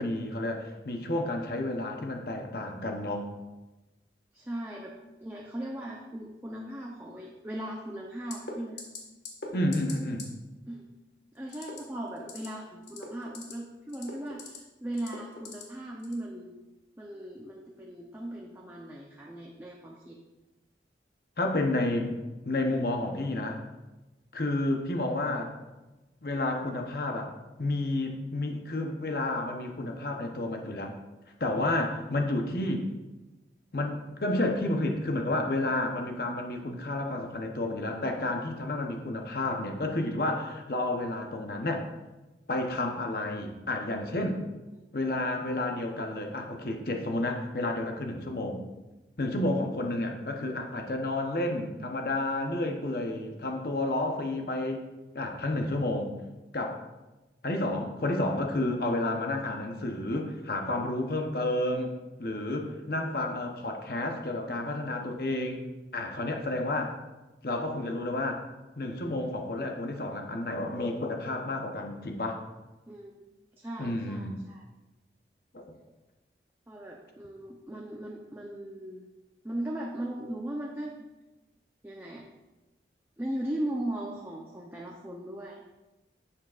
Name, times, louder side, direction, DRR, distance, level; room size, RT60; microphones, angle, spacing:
voice 1, 0.0-3.3 9.5-10.3 21.4-23.6 24.3-25.5 26.2-27.3 27.6-30.9 31.4-32.8 33.7-41.8 42.5-44.4 44.9-48.6 49.2-54.8 55.1-56.1 56.5-56.8 57.4-61.9 62.2-65.6 65.9-66.9 67.4-68.4 68.8-72.4 73.8-74.4 75.5-75.6, left 2 dB, 55° left, 3 dB, 0.9 m, -31 dB
voice 2, 4.3-4.9 5.2-8.8 10.7-10.9 11.3-16.6 17.0-20.2 44.7-44.8 72.9-73.1 73.6-74.6 76.7-79.1 79.4-81.1 81.8-82.3 83.2-85.6, right 1 dB, 15° right, -2 dB, 0.6 m, -38 dB
sound 1, 8.3-8.5 8.8-9.0 9.3-9.5 9.7-9.9 10.2-10.3 11.5-11.8 12.2-12.5 12.8-13.5 13.9-14.6 15.0-15.6 16.0-16.2, left 4 dB, 85° left, 1.6 m, -41 dB
11.0 x 7.4 x 2.5 m, 1.1 s
head